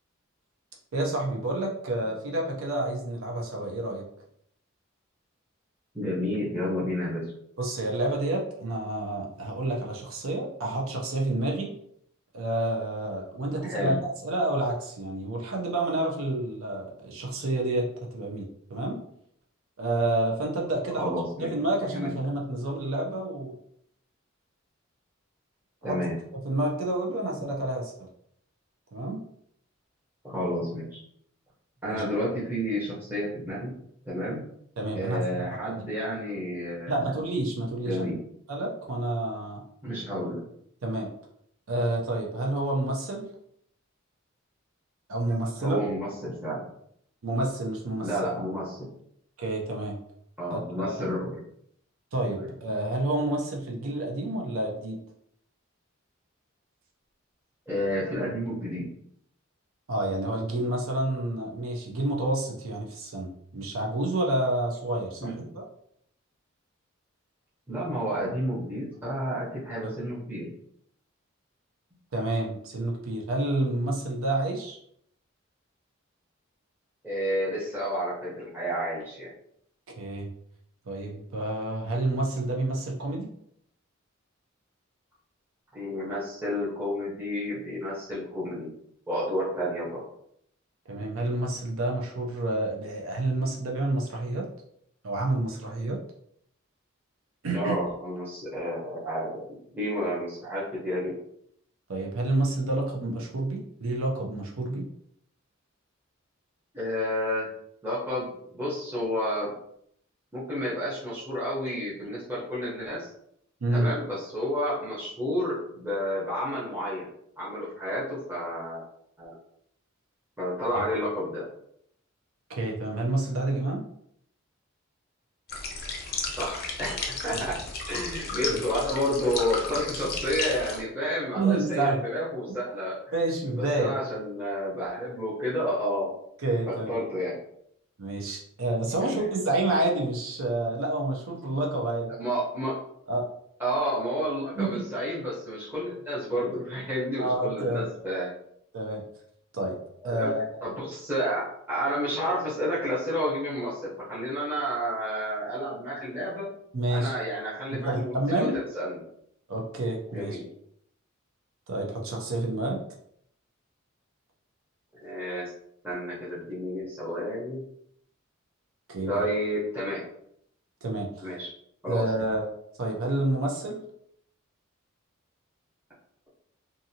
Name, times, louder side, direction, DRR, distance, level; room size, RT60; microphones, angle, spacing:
voice 1, 0.9-4.0 7.6-11.7 12.3-19.0 19.8-21.1 21.4-23.5 25.9-26.0 26.4-27.9 28.9-29.2 31.9-32.0 34.8-35.8 36.9-38.1 38.5-39.6 40.8-41.1 41.7-43.3 45.1-45.8 47.2-48.1 49.4-50.0 50.5-51.1 52.1-55.0 59.9-65.6 69.8-69.9 72.1-74.8 80.0-80.3 80.9-83.3 90.9-94.5 95.0-96.0 97.4-97.8 101.9-104.8 112.0-112.1 113.6-113.9 120.7-120.8 122.5-123.8 127.3-127.5 128.5-128.6 131.4-132.0 133.1-134.0 136.4-137.0 138.0-142.1 143.1-143.3 144.5-144.8 147.2-147.9 148.7-149.0 149.5-149.8 150.0-150.7 156.7-157.2 157.7-158.6 159.5-160.4 161.7-162.8 168.9-169.2 170.8-171.3 171.9-172.4 172.8-173.8, right 2 dB, 80° right, -1 dB, 0.6 m, -29 dB
voice 2, 5.9-7.2 13.6-13.9 20.9-21.5 21.8-22.1 25.8-26.1 30.2-31.0 31.8-33.7 34.1-34.4 34.9-37.1 37.8-38.2 39.8-40.4 45.6-46.6 48.0-48.8 50.4-51.5 52.4-52.5 57.7-58.8 65.2-65.5 67.7-70.5 77.0-79.3 85.7-88.7 89.1-90.0 97.5-99.5 99.7-101.1 106.7-107.5 107.8-109.5 110.3-113.1 113.7-117.1 117.4-118.8 119.2-119.3 120.4-121.4 126.3-127.6 127.9-132.9 133.5-136.1 136.9-137.4 139.0-139.3 142.2-142.8 143.6-148.3 150.0-150.3 150.6-156.5 156.9-159.0 160.1-160.4 164.9-165.5 165.8-167.6 169.1-170.0 171.2-171.5 171.8-172.0, equal, 10° right, -9 dB, 0.9 m, -30 dB
sound 1, 125.5-130.8, left 4 dB, 50° left, 0.6 m, -34 dB
2.6 x 2.5 x 2.7 m, 0.69 s
head